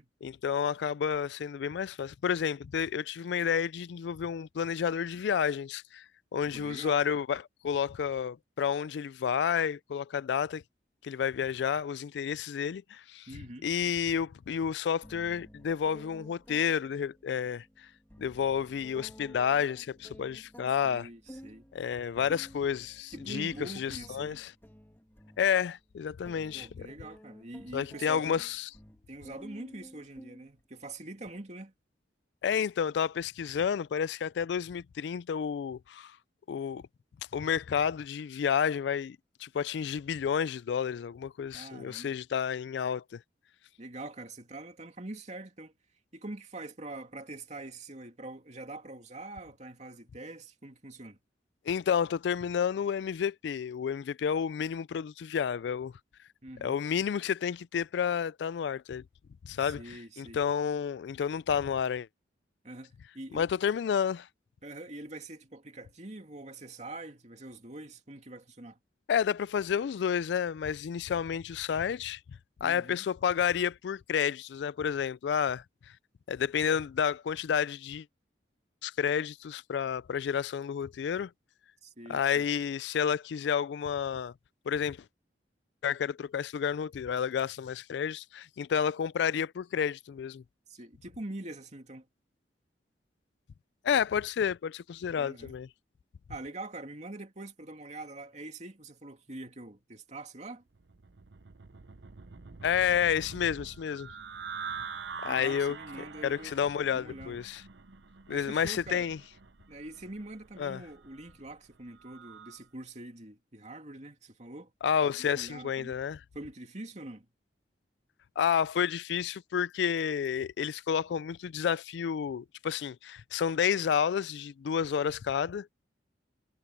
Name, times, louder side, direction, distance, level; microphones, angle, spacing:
voice 1, 0.2-6.0 6.3-10.6 11.0-13.3 13.6-17.6 18.2-21.1 21.7-24.5 25.4-26.7 27.7-28.7 32.4-36.1 36.5-36.8 37.3-43.2 51.7-55.9 56.6-59.0 59.4-59.8 60.2-62.1 63.3-64.3 69.1-72.2 72.6-75.6 76.3-78.1 78.8-81.3 82.1-84.3 84.7-85.0 85.8-90.4 93.8-95.7 102.6-104.1 105.2-105.8 106.2-107.6 108.3-109.2 110.6-110.8 114.8-116.2 118.4-125.8, left 7 dB, 70° left, 0.3 m, -30 dB
voice 2, 6.5-7.1 13.3-13.7 20.8-21.7 23.1-24.4 26.5-28.4 29.1-31.7 41.5-42.2 43.8-45.7 46.1-51.2 56.4-56.8 59.6-60.4 62.6-63.5 64.6-68.8 72.6-73.0 81.8-82.5 90.7-92.1 95.1-95.5 96.3-100.6 105.2-107.4 108.3-109.1 109.7-114.7 115.0-116.0 116.3-117.3, right 2 dB, 40° right, 2.6 m, -44 dB
sound 1, 14.4-14.5 15.0-30.9, equal, 10° left, 1.6 m, -53 dB
sound 2, 100.7-112.6, right 6 dB, 75° right, 0.8 m, -45 dB
head